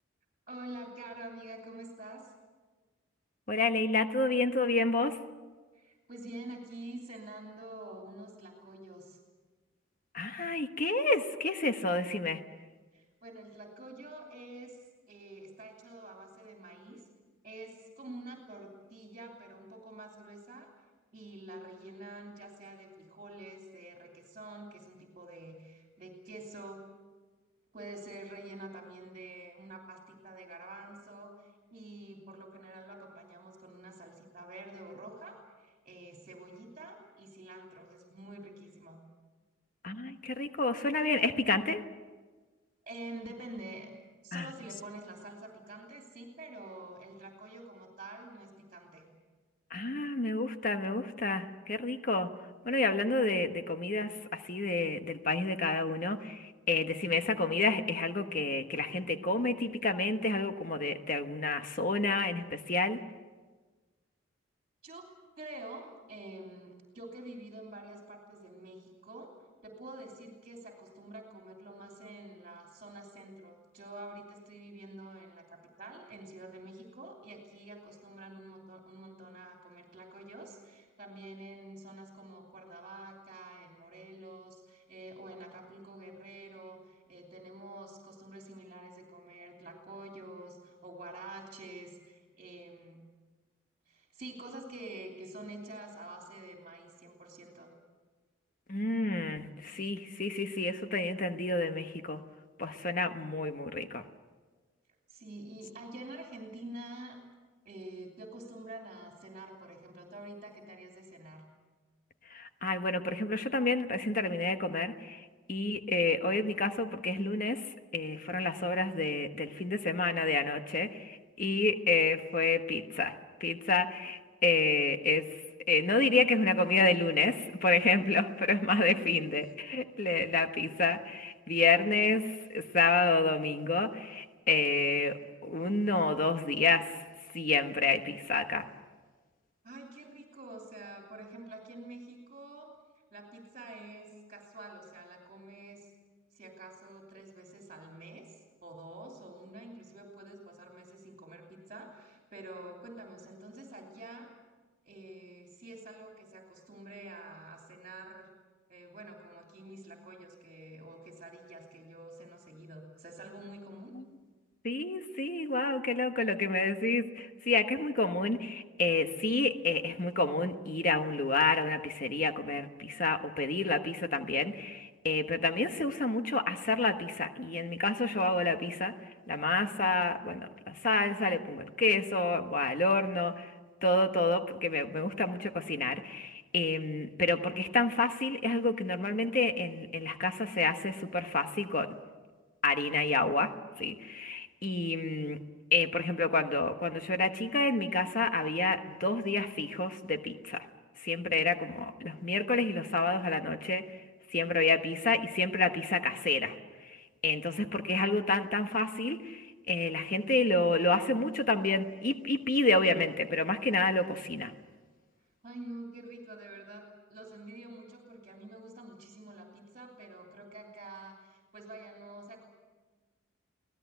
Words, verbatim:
Hola, Caro, amiga, ¿cómo estás? Hola Leila, ¿todo bien? ¿Todo bien vos? Pues bien, aquí cenando unos tlacoyos. Ay, ¿qué es? ¿Qué es eso? Decime. Bueno, el tlacoyo es, eh, está hecho a base de maíz. Es como una tortilla, pero un poco más gruesa y la rellenan ya sea de frijoles, de requesón, que es un tipo de, de queso. Puede ser rellena también de una pastita de garbanzo y por lo general lo acompañamos con una salsita verde o roja, eh, cebollita y cilantro. Es muy riquísimo. Ay, qué rico, suena bien. ¿Es picante? Em, depende, solo Ah, si le pones la salsa picante, sí, pero el tlacoyo como tal no es picante. ah, me gusta, me gusta. Qué rico. Bueno, y hablando de, de comidas así de- del país de cada uno, eh, decime, ¿esa comida es, es algo que, que la gente come típicamente? ¿Es algo como de, de alguna zona en especial? Yo creo, em, yo que he vivido en varias partes de México, te puedo decir que se acostumbra a comerlo más en la zona centro. Yo ahorita estoy viviendo en la capital, en Ciudad de México, y aquí acostumbran un montón, un montón a comer tlacoyos. También en zonas como Cuernavaca, en Morelos, eh, o en Acapulco Guerrero, eh, tenemos costumbres similares de comer tlacoyos o guaraches. em, Sí, cosas que, que son hechas a base de maíz cien por ciento. Mm, sí, sí, sí, sí, eso tenía entendido de México. Pues suena muy, muy rico. Sí, y allá en Argentina, eh, ¿qué acostumbran a cenar, por ejemplo? ¿Tú ahorita qué te harías de cenar? Ay, bueno, por ejemplo, yo también recién terminé de comer y eh, hoy en mi caso, porque es lunes, eh, fueron las obras de- del fin de semana de anoche y eh, fue pizza. Pizza eh, es, eh, no diría que es una comida de lunes, por ejemplo, pero es más de fin de le- la pizza. Viernes, sábado, domingo, eh, uno o dos días siempre hay pizza acá. Ay, qué rico. O sea, por ejemplo, aquí en México la pizza es casual, o sea, la comes si acaso tres veces al mes o dos o una, inclusive puedes pasar meses sin comer pizza, pero cuéntame, o sea, entonces allá eh, sí es algo que se acostumbre a, a cenar, eh, bueno, como aquí mis lacoyos que, o quesadillas que yo ceno seguido, o sea, es algo muy común. Sí, sí, wow, qué loco lo que me decís. Sí, acá es muy común, eh, sí, eh, es muy común ir a un lugar, a una pizzería, a comer pizza o pedir la pizza también, eh, pero también se usa mucho hacer la pizza. Y en mi caso yo hago la pizza, la masa, bueno, la salsa, le pongo el queso, va al horno, todo, todo, porque me, me gusta mucho cocinar. Em, pero porque es tan fácil, es algo que normalmente en, en las casas se hace súper fácil con harina y agua, ¿sí? Y, mm, eh, por ejemplo, cuando, cuando yo era chica, en mi casa había dos días fijos de pizza. Siempre era como los miércoles y los sábados a la noche, siempre había pizza y siempre la pizza casera. Entonces, porque es algo tan, tan fácil, eh, la gente lo, lo hace mucho también y, y pide, obviamente, pero más que nada lo cocina. Ay, no, qué rico, de verdad. Los envidio mucho porque a mí me gusta muchísimo la pizza, pero creo que acá, pues vaya, no se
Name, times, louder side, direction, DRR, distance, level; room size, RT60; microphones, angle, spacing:
voice 1, 0.5-2.3 5.7-9.2 12.9-14.8 15.1-17.0 17.4-20.7 21.1-26.8 27.7-39.0 42.8-43.9 44.2-49.0 64.8-65.1 65.4-69.3 69.6-93.0 93.9-97.7 105.1-107.2 107.6-111.4 128.9-129.2 139.6-142.7 143.1-145.9 146.3-154.3 154.8-158.3 158.7-164.0 215.4-222.5, right 2 dB, 35° right, 1 dB, 3.1 m, -48 dB
voice 2, 3.5-5.2 10.1-12.4 39.8-41.8 44.3-44.5 49.7-52.3 52.6-63.0 98.7-102.2 102.6-104.0 112.3-117.7 117.9-123.1 123.4-125.3 125.7-135.2 135.4-136.9 137.3-138.6 164.6-178.9 179.3-183.5 183.8-191.9 192.6-193.5 193.8-195.4 195.7-200.6 201.0-203.8 204.3-206.5 206.8-206.9 207.2-214.5, left 3 dB, 45° left, 8 dB, 1.2 m, -29 dB
25.0 x 18.0 x 8.2 m, 1.3 s
head